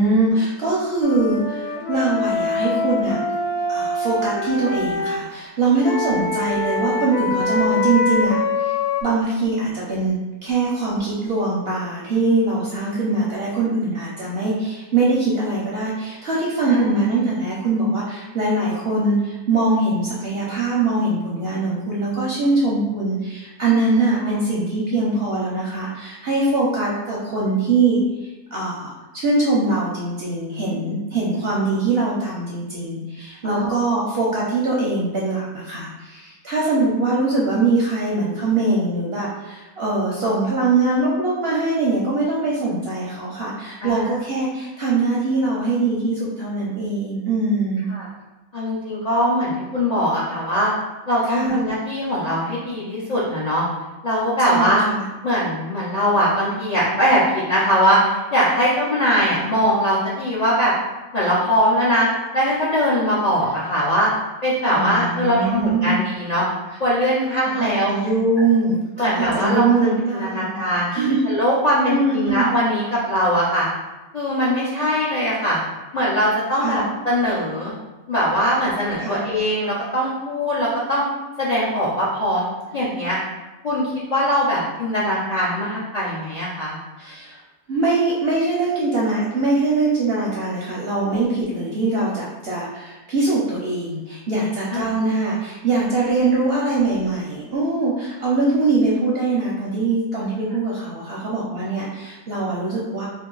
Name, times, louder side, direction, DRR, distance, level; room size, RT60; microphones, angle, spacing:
voice 1, 0.0-3.2 3.7-8.7 9.0-10.2 10.4-47.9 51.3-51.6 54.4-55.0 64.7-66.0 67.4-70.6 70.9-71.2 71.8-72.5 76.6-76.8 79.0-79.2 87.0-87.4 87.7-103.1, right 3 dB, 60° right, -5 dB, 0.6 m, -22 dB
Wind instrument woodwind instrument, 1.0-5.2 5.8-9.0, left 3 dB, 80° left, 1.1 m, -24 dB
voice 2, 48.5-50.7 51.1-53.6 54.0-54.8 55.2-60.7 61.1-62.1 62.3-64.1 64.4-66.5 66.8-67.9 69.0-70.9 71.3-73.7 74.1-75.6 75.9-77.7 78.1-81.0 81.4-82.4 82.7-83.2 83.6-86.8 94.7-94.9, equal, 55° left, -7 dB, 0.4 m, -21 dB
2.7 x 2.6 x 3.8 m, 1.1 s
omnidirectional pair, 1.6 m